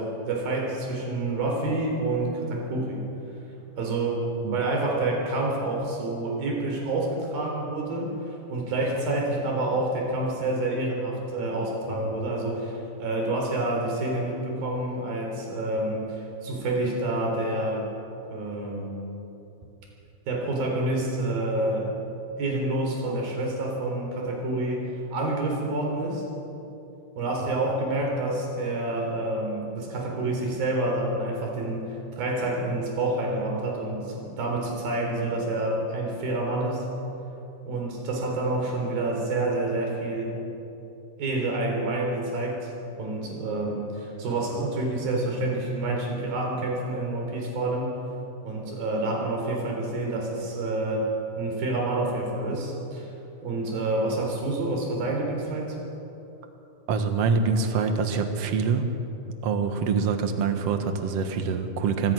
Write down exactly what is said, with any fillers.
der Fight zwischen Ruffy und Katakuri. Also, weil einfach der Kampf auch so episch ausgetragen wurde und gleichzeitig aber auch der Kampf sehr, sehr ehrenhaft äh, ausgetragen wurde. Also, äh, du hast ja die Szene mitbekommen, als ähm, zufällig da der, äh, der Protagonist äh, ehrenlos von der Schwester von Katakuri angegriffen worden ist. Und da hast du ja auch gemerkt, dass der, äh, das Katakuri sich selber dann einfach den Dreizack ins Bauch reingemacht hat und damit zu zeigen, so, dass er ein fairer Mann ist. Und das hat dann auch schon wieder sehr, sehr, sehr viel Ehre allgemein gezeigt. Und äh, sowas ist natürlich selbstverständlich in manchen Piratenkämpfen in One Piece vor allem. Und äh, da hat man auf jeden Fall gesehen, dass es äh, ein fairer Mann auf jeden Fall ist. Und äh, was sagst du so? Was war dein Lieblingsfight? Also mein Lieblingsfight, also ich habe viele. Auch wie du gesagt hast, Marineford hatte sehr viele coole Kämpfe.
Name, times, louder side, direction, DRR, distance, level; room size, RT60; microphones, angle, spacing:
voice 1, 0.0-3.1 3.8-4.2 4.5-17.9 18.3-19.0 20.3-22.0 22.4-26.3 27.2-36.9 37.7-40.4 41.2-42.7 43.0-48.0 48.4-51.1 51.4-53.1 53.4-55.8, right 2 dB, 70° right, 1 dB, 5.5 m, -28 dB
voice 2, 56.9-58.9 59.4-62.1, right 5 dB, 55° right, 7 dB, 2.0 m, -25 dB
24.5 x 18.5 x 6.3 m, 2.9 s
omnidirectional pair, 4.3 m